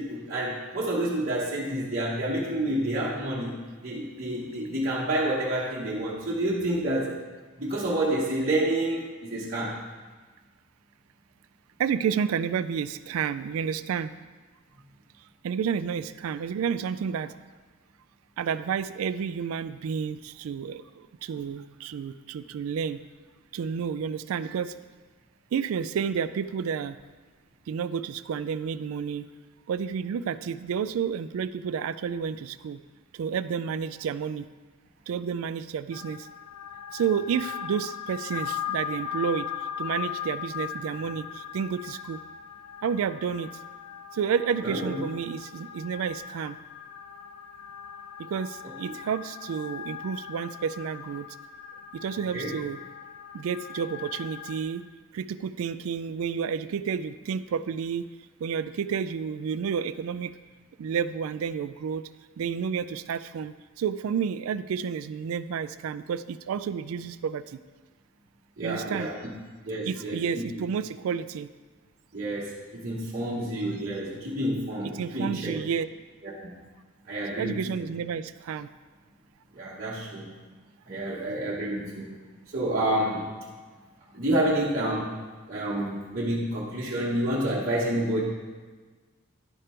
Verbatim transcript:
And most of those people that say this, they are, they are making wave, they have money, they, they, they, they can buy whatever thing they want. So do you think that because of what they say, learning is a scam? Education can never be a scam. You understand? Education is not a scam. Education is something that I'd advise every human being to to to to to learn, to know. You understand? Because if you're saying there are people that did not go to school and then made money, but if you look at it, they also employ people that actually went to school to help them manage their money, to help them manage their business. So if those persons that they employed to manage their business, their money, didn't go to school, how would they have done it? So ed- education for me is, is never a scam because it helps to improve one's personal growth. It also helps to get job opportunity, critical thinking. When you are educated, you think properly. When you're educated, you, you know your economic level and then your growth. Then you know where to start from. So for me, education is never a scam because it also reduces poverty. You Yeah, understand? yeah. Yes, It's yes. yes, it It, promotes equality. yes, it informs you. Yes, keep you It informed, keep you in informs you. check. Yes. Yeah, I So agree with education is you. never a scam. Yeah, that's true. I, I agree with you. So, um, do you have any um, um maybe conclusion you want to advise anybody?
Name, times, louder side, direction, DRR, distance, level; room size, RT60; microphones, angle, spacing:
voice 1, 0.0-3.6 3.8-7.2 7.6-9.8 44.6-45.0 48.9-49.0 52.3-52.6 68.6-69.3 69.6-70.4 72.1-75.6 76.2-76.6 77.1-77.8 79.5-80.3 80.9-82.1 82.5-83.3 84.1-85.1 85.5-88.2, right 1 dB, 45° right, -7 dB, 1.1 m, -29 dB
voice 2, 11.8-14.1 15.4-17.3 18.4-23.0 23.5-24.7 25.5-27.0 27.7-29.3 29.7-32.8 33.1-34.5 35.1-36.3 36.9-42.2 42.8-43.5 44.1-46.6 48.2-51.3 51.9-52.8 53.3-54.8 55.1-58.1 58.4-60.3 60.8-62.0 62.4-67.6 68.6-69.1 69.9-71.5 74.8-75.9 77.3-78.7, right 7 dB, 75° right, 14 dB, 0.3 m, -30 dB
sound 1, 35.9-54.6, left 8 dB, 80° left, 0.4 m, -39 dB
11.0 x 5.1 x 4.4 m, 1.4 s
head